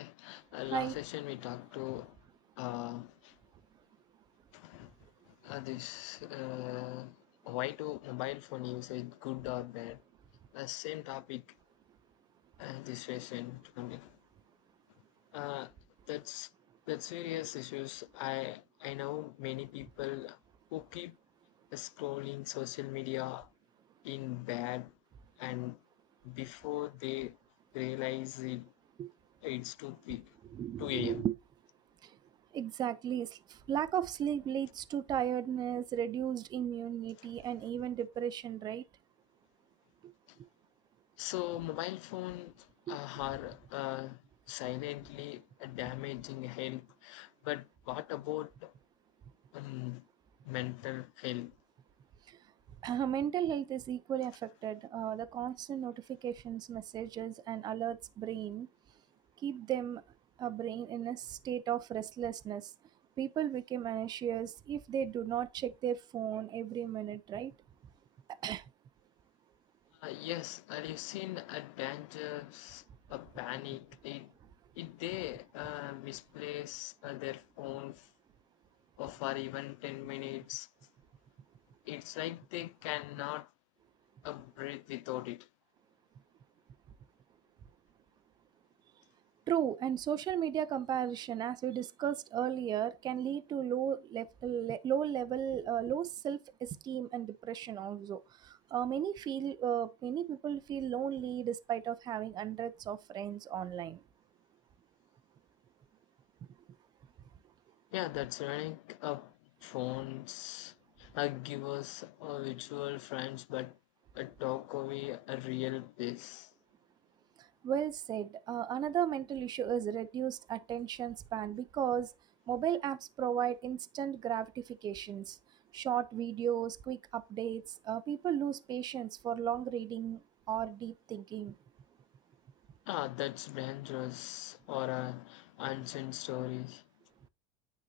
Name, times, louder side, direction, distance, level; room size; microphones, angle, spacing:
voice 1, 0.0-2.2 2.6-3.3 4.5-4.9 5.4-7.2 7.4-10.0 10.5-11.4 12.6-14.2 15.3-15.7 16.1-16.5 16.9-20.4 20.7-21.2 21.7-23.5 24.0-24.9 25.4-25.8 26.2-27.4 27.7-28.7 29.4-30.3 30.8-31.3 37.2-37.3 41.2-44.2 44.5-48.7 49.5-50.0 50.4-51.6 70.0-72.8 73.1-74.3 74.8-78.1 79.0-80.7 81.9-83.5 84.2-85.5 107.9-109.3 109.6-113.8 114.1-116.5 132.9-136.8, left 18 dB, 80° left, 0.4 m, -39 dB
voice 2, 30.5-31.3 32.5-33.3 33.7-38.8 42.9-43.0 52.8-58.7 59.4-60.0 60.4-62.6 63.2-67.5 68.4-68.6 89.5-98.2 98.5-104.0 117.6-122.1 122.5-125.4 125.7-130.2 130.5-131.5, right 10 dB, 25° right, 0.5 m, -35 dB
9.3 x 3.7 x 2.9 m
supercardioid pair, 145°, 16 cm